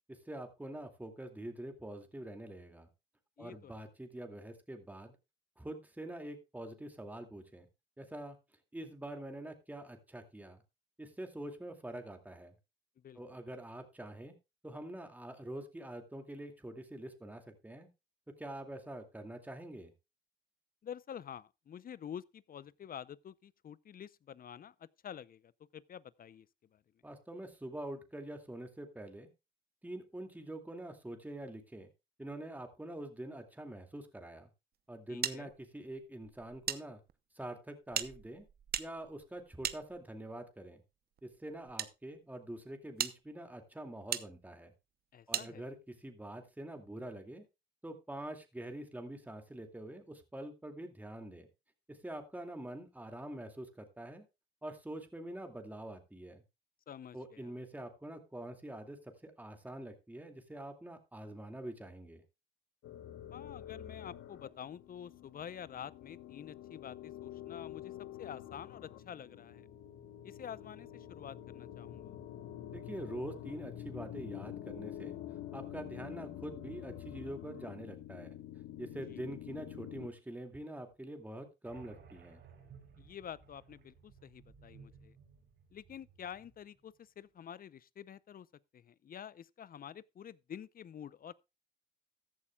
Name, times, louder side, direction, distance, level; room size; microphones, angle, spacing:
voice 1, 0.1-2.9 3.4-5.2 5.6-7.7 8.0-8.4 8.7-10.6 11.0-12.5 13.2-14.4 14.6-17.9 18.4-19.9 27.0-29.3 29.8-31.9 32.2-34.5 34.9-37.0 37.4-38.5 38.8-40.8 41.2-44.7 45.3-47.4 47.8-51.5 51.9-54.3 54.6-56.4 57.1-62.2 72.7-75.2 75.5-78.4 78.8-82.4, right 1 dB, 10° right, 2.3 m, -45 dB
voice 2, 3.4-3.8 13.0-13.4 20.8-26.8 35.1-35.5 45.1-45.7 56.9-57.5 63.3-67.9 68.2-69.7 70.2-72.2 79.1-79.2 83.0-85.2 85.7-88.5 88.7-91.3, left 9 dB, 45° left, 0.6 m, -48 dB
sound 1, 35.2-36.8 37.1-37.2 37.9-40.4 41.2-41.9 42.5-42.6 43.0-43.2 44.1-44.3 45.3-45.5, right 9 dB, 50° right, 0.8 m, -38 dB
sound 2, 62.8-80.1, left 11 dB, 85° left, 1.3 m, -47 dB
sound 3, 81.6-86.9, right 5 dB, 75° right, 4.2 m, -58 dB
14.5 x 11.0 x 2.3 m
cardioid pair, 90°, 20 cm